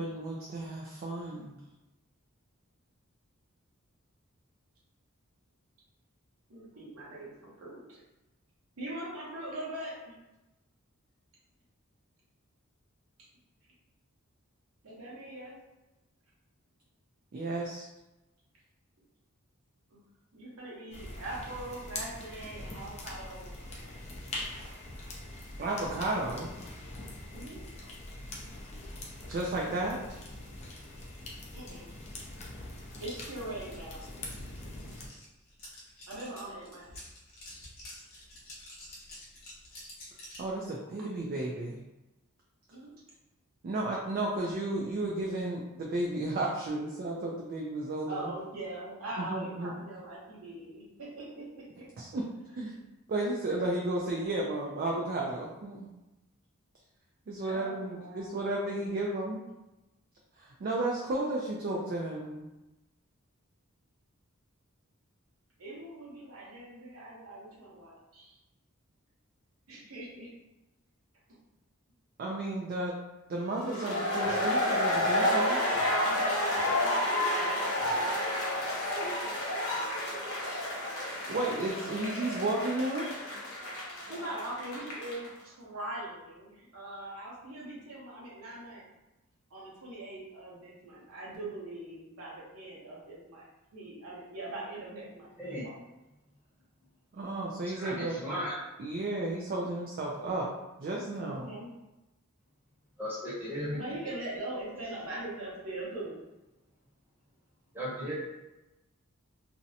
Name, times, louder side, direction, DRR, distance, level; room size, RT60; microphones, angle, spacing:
voice 1, 0.0-1.6 17.3-17.9 25.6-26.5 29.3-30.0 40.4-41.8 43.6-48.3 49.3-49.7 52.0-52.3 52.6-52.8 53.1-55.9 57.3-59.4 60.4-62.5 72.2-73.0 73.3-75.7 81.3-83.1 97.1-98.2 98.8-100.5 100.8-101.5, right 2 dB, 45° right, -2 dB, 0.3 m, -33 dB
voice 2, 6.5-8.0 8.8-10.2 14.8-15.6 19.9-20.0 20.3-23.9 27.3-27.9 31.5-31.9 33.0-34.1 36.1-37.0 42.7-42.9 48.1-51.9 52.5-52.8 57.4-58.9 65.6-68.4 69.7-70.3 75.9-77.6 84.1-88.8 89.5-95.8 101.1-101.7 103.7-106.2, right 1 dB, 75° right, -5 dB, 0.8 m, -42 dB
sound 1, 20.9-35.1, left 1 dB, 30° left, 0.4 m, -43 dB
sound 2, 33.7-33.8 34.0-40.5, left 1 dB, 45° left, 0.9 m, -49 dB
sound 3, 73.6-85.3, left 1 dB, 70° left, 0.7 m, -30 dB
voice 3, 97.7-98.6 103.0-103.8 107.7-108.1, equal, 10° right, -8 dB, 0.8 m, -36 dB
2.5 x 2.1 x 2.6 m, 0.99 s
head